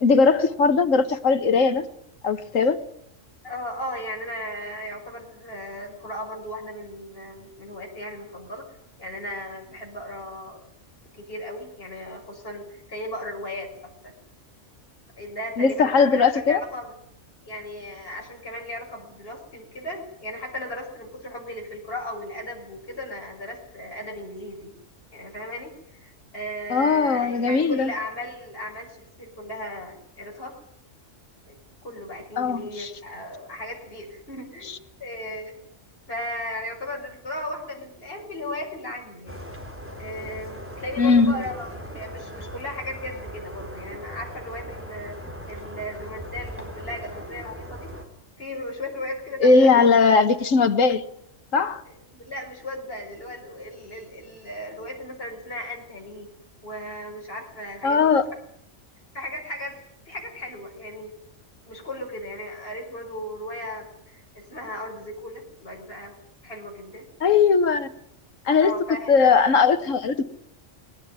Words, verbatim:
انت جربتي الحوار ده؟ جربتي حوار القرايه ده او الكتابه؟ اه اه يعني انا يعتبر آه، القراءة برضو واحدة من من هواياتي يعني المفضلة. يعني انا بحب اقرا كتير قوي، يعني خصوصا تاني بقرا روايات اكتر. ده لسه تقريبا لحد عشان دلوقتي عشان ليه كده؟ علاقة ب- يعني عشان كمان ليه علاقة بدراستي وكده. يعني حتى انا درست من كتر حبي في القراءة والادب وكده، انا درست ادب انجليزي، يعني فاهماني. آه اه ده يعني جميل كل ده. اعمال اعمال شكسبير كلها قريتها، كله بقى كينج اه لير، آه، حاجات كتير. آه، فيعني يعتبر القراءة واحدة من أهم الهوايات اللي عندي يعني. آم، تلاقيني برضو امم بقرا، يعني مش مش كلها حاجات جد كده برضو. يعني أنا عارفة الروايات ال- ال- الرومانسية اللي كلها جد العبيطة دي، في شوية روايات كده ايه تانية على لذيذة. ابلكيشن واتباع، صح؟ لا مش واد بقى، اللي هو ال- ال- ال- الروايات اللي مثلا اسمها أنت ليه، ومش عارفة غيره. اه في حاجات حاجات في حاجات حلوة يعني، مش كله كده. يعني قريت برضه رواية اسمها أرض زيكولا، بأجزائها حلوة جدا. ايوه، انا اه لسه ف كنت انا قريتها قريت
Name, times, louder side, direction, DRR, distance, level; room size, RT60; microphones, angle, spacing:
voice 1, 0.0-1.8 2.2-2.8 15.6-16.6 26.7-27.9 32.4-32.9 41.0-41.3 49.4-51.0 51.5-51.8 57.8-58.3 67.2-67.9 68.5-68.7 69.1-70.2, left 4 dB, 85° left, 12 dB, 1.7 m, -19 dB
voice 2, 3.4-10.6 11.1-13.7 14.0-14.1 15.2-16.9 17.4-24.7 25.1-30.6 31.4-31.6 31.8-34.7 35.0-35.5 36.1-39.4 40.0-45.2 45.5-47.9 48.4-49.8 51.9-56.3 56.6-58.2 59.1-59.8 60.1-61.1 61.6-66.1 66.4-67.1 68.6-69.1, left 1 dB, 50° left, -1 dB, 6.4 m, -36 dB
sound 1, 39.3-48.1, equal, 10° right, 4.0 m, -39 dB
21.0 x 18.5 x 9.6 m, 0.73 s
omnidirectional pair, 1.3 m